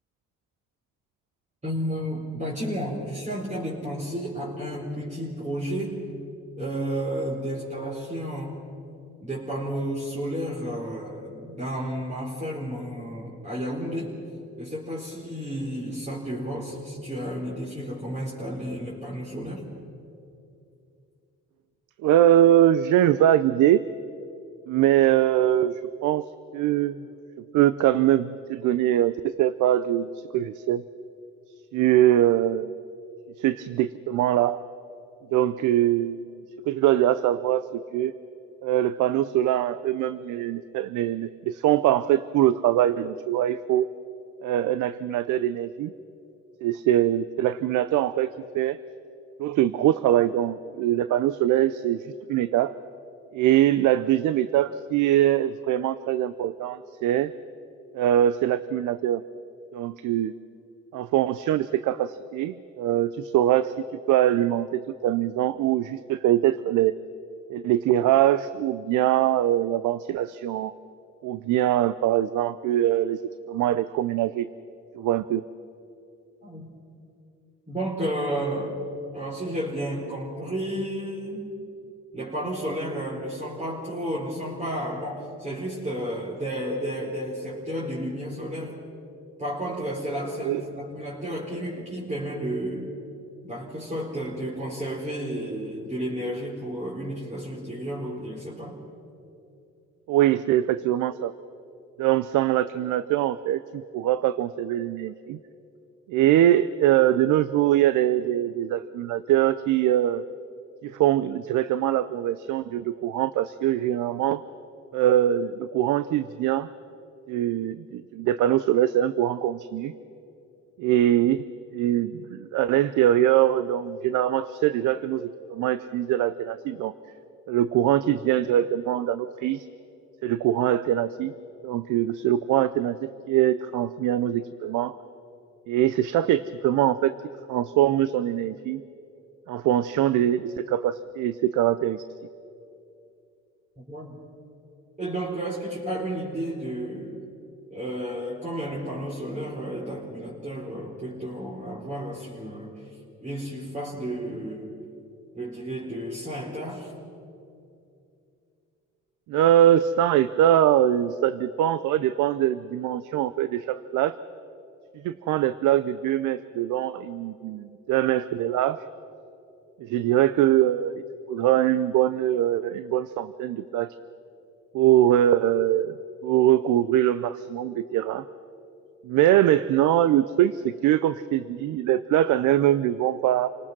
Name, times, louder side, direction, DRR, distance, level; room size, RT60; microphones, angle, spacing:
voice 1, 1.6-6.0 6.6-8.6 9.2-14.2 14.6-19.7 76.4-76.7 77.7-78.8 79.1-81.5 82.1-88.8 89.4-92.9 93.4-98.8 143.9-144.2 145.0-147.2 147.7-152.7 153.2-154.7 155.3-156.9, right 1 dB, 25° right, -5 dB, 4.2 m, -32 dB
voice 2, 22.0-23.8 24.7-25.8 26.0-26.3 26.5-27.0 27.5-30.8 31.7-32.7 33.4-34.6 35.3-38.1 38.6-43.9 44.4-45.9 46.6-48.8 49.4-52.0 52.3-52.7 53.3-57.3 57.9-59.2 59.7-60.3 60.9-63.7 64.1-66.9 67.5-70.7 71.2-73.2 73.5-74.5 74.9-75.4 90.4-90.7 100.1-101.3 102.0-105.4 106.1-110.2 110.8-114.4 114.9-116.7 117.3-119.9 120.8-121.5 121.7-126.9 127.5-129.7 130.2-131.3 131.6-134.9 135.7-137.1 137.5-138.8 139.5-142.0 159.3-164.1 165.0-168.8 169.8-171.0 171.3-173.9 174.7-176.0 176.2-178.2 179.0-183.5, right 12 dB, 85° right, 15 dB, 0.6 m, -22 dB
29.0 x 18.5 x 6.0 m, 2.6 s
cardioid pair, 90°, 30 cm